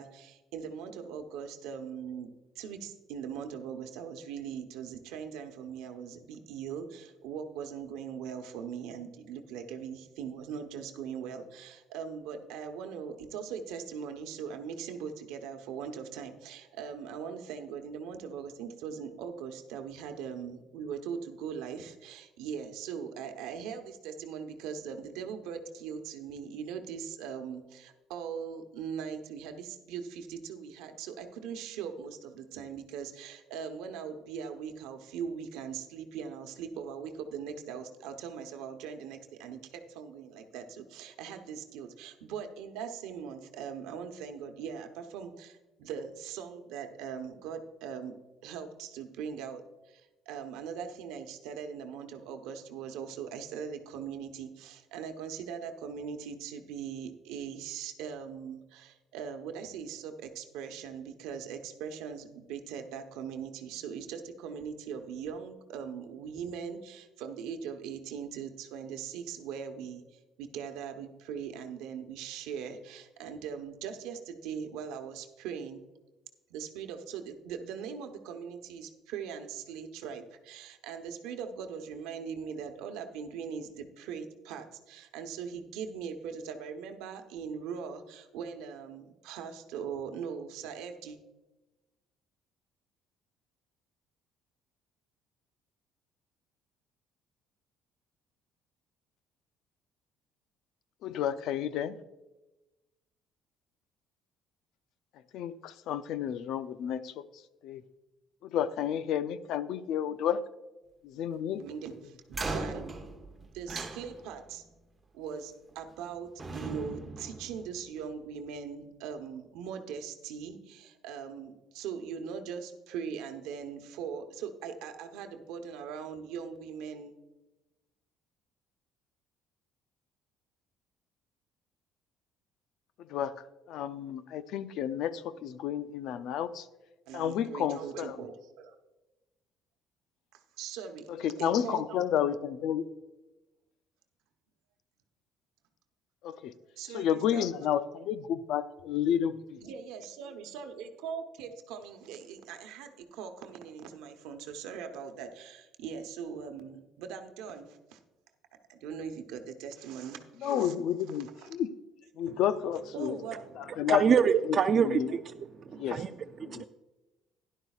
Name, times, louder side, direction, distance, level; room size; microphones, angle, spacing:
voice 1, 0.0-48.1 48.4-50.0 50.3-75.8 76.5-91.2 111.6-112.9 113.5-114.6 115.1-127.1 137.1-138.7 140.3-141.1 141.4-142.0 146.8-147.0 147.3-147.5 149.6-158.0 158.7-160.7 161.4-161.5 162.9-163.8, right 7 dB, 85° right, 0.9 m, -40 dB
voice 2, 101.0-102.0 105.3-107.2 107.6-107.8 108.4-110.4 111.0-111.8 133.0-133.4 133.7-136.7 137.1-138.2 141.1-142.9 146.2-146.5 146.9-149.3 160.4-161.8 162.2-163.2 163.5-164.1 164.4-165.1 165.7-166.0 166.4-166.6, left 9 dB, 70° left, 0.5 m, -31 dB
sound 1, 112.3-114.6 115.7-116.1 116.4-118.1, right 3 dB, 20° right, 1.0 m, -39 dB
voice 3, 163.9-165.2 165.6-166.1 166.4-166.7, right 7 dB, 40° right, 0.4 m, -25 dB
12.0 x 11.0 x 2.4 m
cardioid pair, 115°, 0 cm